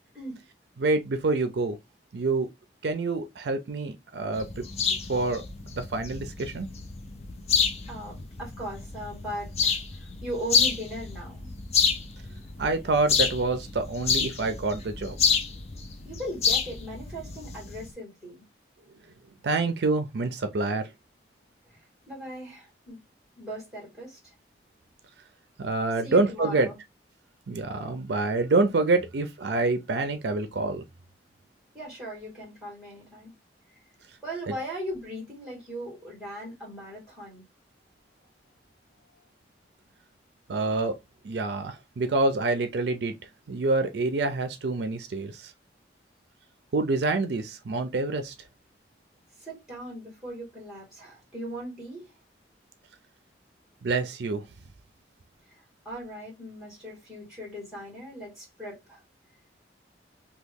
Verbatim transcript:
Wait, before you go, you can you help me uh, pre- for the final discussion? Uh, of course, uh, but you owe me dinner now. I thought that was the only if I got the job. You will get it manifesting aggressively. Thank you, mint supplier. Bye bye, boss therapist. Uh, See you don't forget. tomorrow. Yeah, bye. Don't forget, if I panic, I will call. Yeah, sure, you can call me anytime. Well, It, why are you breathing like you ran a marathon? uh, yeah, because I literally did. Your area has too many stairs. Who designed this? Mount Everest. Sit down before you collapse. Do you want tea? Bless you. All right, mister Future Designer, let's prep.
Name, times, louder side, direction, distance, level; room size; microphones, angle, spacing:
voice 1, 0.8-1.8 2.1-2.5 2.8-4.6 5.1-6.7 12.6-15.2 19.4-20.9 25.6-26.7 27.5-30.8 34.5-34.6 40.5-40.9 41.2-43.1 43.5-45.5 46.7-48.3 53.8-54.4, right 3 dB, 65° right, 0.4 m, -27 dB
sound 1, 4.4-17.9, left 6 dB, 35° left, 0.4 m, -29 dB
voice 2, 7.9-11.5 16.0-18.4 21.7-23.0 23.3-24.3 26.0-26.8 31.7-33.3 34.2-37.4 49.4-52.1 55.5-55.6 55.8-59.0, equal, 5° right, 1.7 m, -39 dB
2.9 x 2.3 x 3.4 m
head